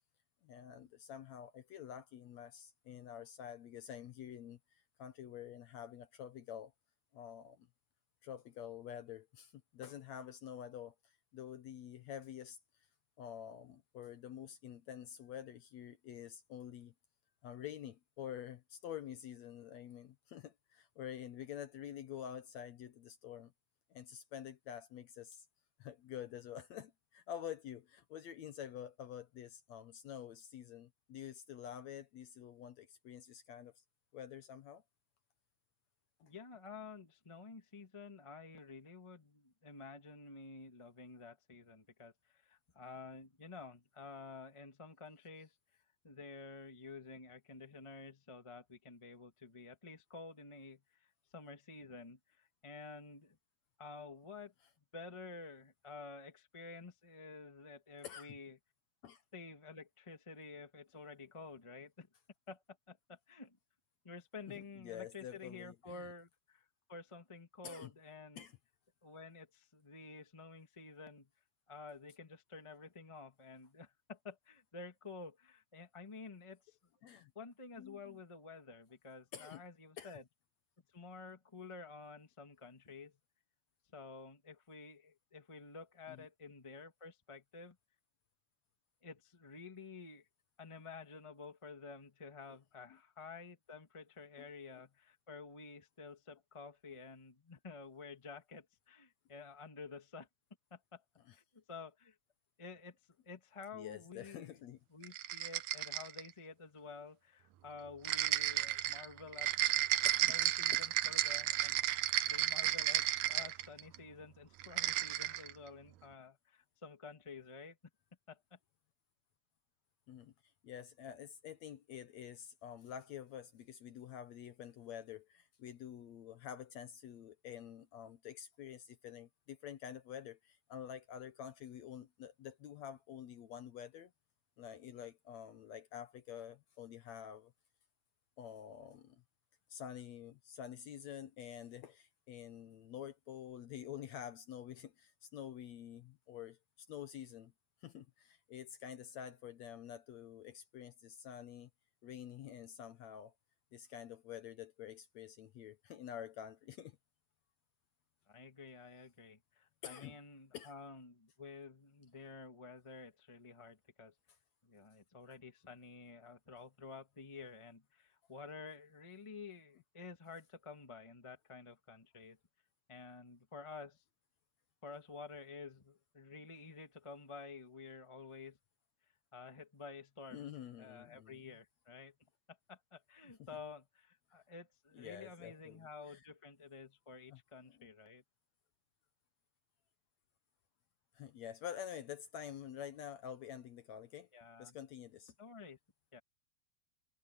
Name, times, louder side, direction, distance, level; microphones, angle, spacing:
voice 1, 0.4-6.7 7.1-7.7 8.2-11.0 11.3-12.6 13.2-16.9 17.4-23.5 23.9-25.5 25.8-33.7 34.1-34.8 58.0-58.4 59.0-59.2 64.8-66.1 67.6-67.9 68.4-68.5 77.0-77.3 77.7-78.2 79.3-79.6 80.0-80.1 86.1-86.3 94.4-94.8 101.3-101.4 103.7-104.8 110.0-110.4 110.7-110.9 114.8-114.9 120.1-120.3 120.6-134.1 134.6-137.5 138.4-139.2 139.7-146.6 146.9-147.5 147.8-151.7 152.0-153.3 153.7-157.0 159.8-160.2 160.5-160.7 180.3-181.4 183.4-183.5 184.9-186.2 187.3-187.4 191.1-194.3 194.6-195.3, left 10 dB, 70° left, 1.8 m, -48 dB
voice 2, 36.2-45.5 46.0-53.4 53.8-54.5 54.9-58.6 59.3-62.1 62.5-63.6 64.0-68.4 69.0-71.3 71.7-76.8 77.3-80.3 80.9-83.2 83.9-87.8 89.0-90.3 90.6-100.3 100.7-101.0 101.3-102.2 102.6-103.0 103.2-104.6 104.9-109.5 110.2-117.8 118.3-118.6 158.3-164.1 164.6-172.4 172.9-174.0 174.8-178.6 179.3-180.5 180.8-182.1 182.5-188.2 194.3-194.7 195.4-195.8 196.1-196.2, left 4 dB, 35° left, 0.4 m, -51 dB
glass ice shaking, 105.0-106.3 108.0-114.0 114.6-115.5, right 14 dB, 70° right, 2.0 m, -33 dB
omnidirectional pair, 4.1 m